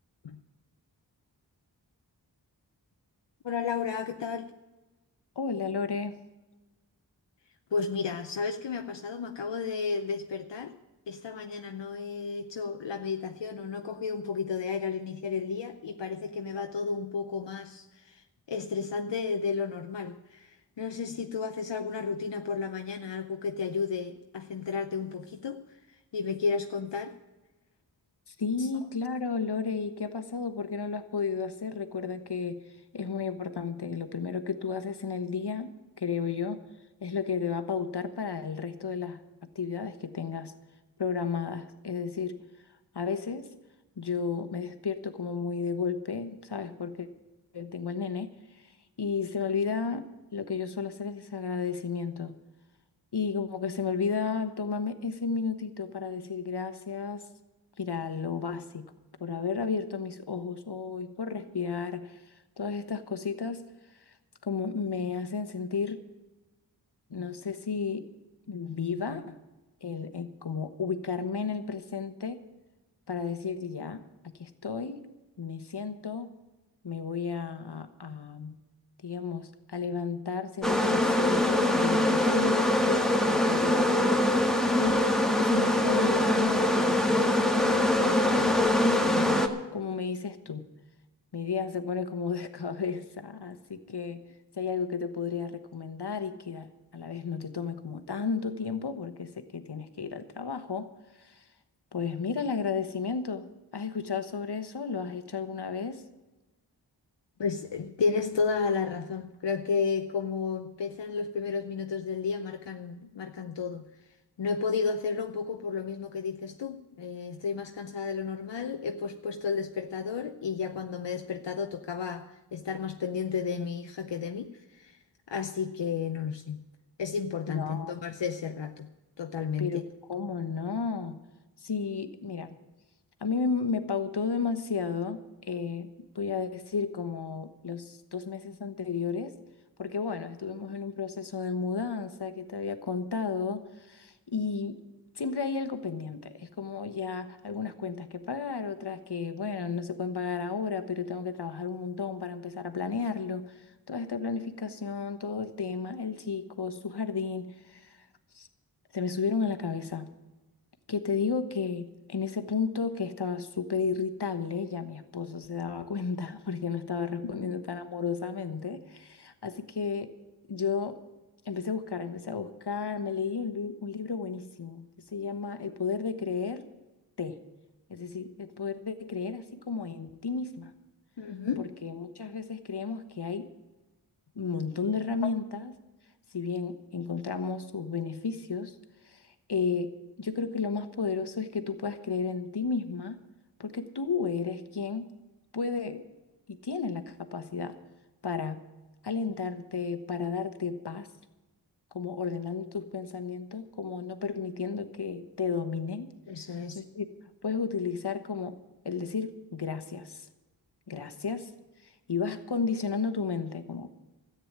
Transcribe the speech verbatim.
Hola Laura, ¿qué tal? Hola Lore. Pues mira, ¿sabes qué me ha pasado? Me acabo de despertar. Esta mañana no he hecho la meditación o no he cogido un poquito de aire al iniciar el día y parece que me va todo un poco más estresante de lo normal. No sé si tú haces alguna rutina por la mañana, algo que te ayude a centrarte un poquito y me quieras contar. Sí, claro, Lore. ¿Y qué ha pasado? ¿Por qué no lo has podido hacer? Recuerda que es muy importante. Lo primero que tú haces en el día, creo yo, es lo que te va a pautar para el resto de las actividades que tengas programadas. Es decir, a veces yo me despierto como muy de golpe, ¿sabes? Porque tengo el nene y se me olvida lo que yo suelo hacer es agradecimiento. Y como que se me olvida tomarme ese minutito para decir gracias, mira, lo básico, por haber abierto mis ojos hoy, por respirar, todas estas cositas como me hacen sentir, no sé si viva, el, el como ubicarme en el presente para decir ya, aquí estoy, me siento, me voy a, a, a, digamos, a levantar ciertas cosas como me dices tú, mi día se pone como de cabeza, así que si hay algo que te podría recomendar y que a, a la vez no te tome como tanto tiempo, porque sé que tienes que ir al trabajo, pues mira el agradecimiento. ¿Has escuchado sobre eso? ¿Lo has hecho alguna vez? Pues eh, tienes toda la razón. Creo que como empiezan los primeros minutos del día marcan, marcan todo. No he podido hacerlo un poco por lo mismo que dices tú. Eh, estoy más cansada de lo normal, he pospuesto el despertador y ya cuando me he despertado tocaba estar más pendiente de mi hija que de mí. Así que no lo sé. Es importante No, tomarse ese rato, pero totalmente. ¿cómo no? Sí, mira, a mí me, me pautó demasiado, eh, voy a decir como los dos meses anteriores, porque bueno, estuvimos en un proceso de mudanza que te había contado y siempre hay algo pendiente. Es como ya algunas cuentas que pagar, otras que, bueno, no se pueden pagar ahora, pero tengo que trabajar un montón para empezar a planearlo. Toda esta planificación, todo el tema, el chico, su jardín se me subieron a la cabeza. Que te digo que en ese punto que estaba súper irritable, ya mi esposo se daba cuenta porque no estaba respondiendo tan amorosamente. Así que yo empecé a buscar, empecé a buscar, me leí un, li- un libro buenísimo que se llama El poder de creerte. Es decir, el poder de creer así como en ti misma. Ujú. Porque muchas veces creemos que hay un montón de herramientas, si bien encontramos sus beneficios, eh, yo creo que lo más poderoso es que tú puedas creer en ti misma, porque tú eres quien puede y tiene la capacidad para alentarte, para darte paz, como ordenando tus pensamientos, como no permitiendo que te dominen. Eso Es es. decir, puedes utilizar como el decir gracias, gracias, y vas condicionando tu mente, como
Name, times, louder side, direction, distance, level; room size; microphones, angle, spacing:
voice 1, 3.4-4.5 7.7-10.8 11.1-25.8 26.1-27.2 28.6-28.7 107.4-113.9 114.4-125.0 125.3-126.6 127.0-128.9 129.2-129.8 167.2-167.5 181.2-181.6 206.3-206.8, left 5 dB, 90° left, 0.7 m, -32 dB
voice 2, 5.4-6.2 28.3-32.6 32.9-36.6 37.0-40.5 41.0-42.4 42.9-43.5 44.0-47.1 47.5-48.3 49.0-50.1 50.3-52.4 53.1-57.3 57.8-58.9 59.2-62.2 62.6-63.6 64.1-64.2 64.4-66.0 67.1-68.1 68.5-69.4 69.8-72.4 73.1-75.0 75.4-76.3 76.8-78.6 79.0-83.9 84.7-85.0 85.4-90.7 91.3-94.2 94.5-100.9 101.2-101.4 101.9-103.5 103.7-106.0 127.5-127.9 129.6-131.2 131.6-132.6 133.2-139.3 139.8-144.8 145.2-158.0 158.3-158.5 158.9-160.1 160.9-170.2 170.5-171.0 171.4-174.9 175.1-176.6 177.2-177.4 177.9-180.7 181.6-183.5 184.3-185.7 186.3-188.7 189.0-189.2 189.5-193.2 193.6-195.1 195.5-196.0 196.5-197.8 198.2-198.6 199.0-201.1 201.9-206.1 206.7-207.0 207.4-208.6 208.8-210.3 210.9-211.5 211.8-213.9, left 5 dB, 70° left, 1.2 m, -33 dB
sound 1, 80.6-89.5, left 1 dB, ahead, 1.9 m, -24 dB
13.5 x 9.0 x 8.7 m
wide cardioid pair, 50°, 42 cm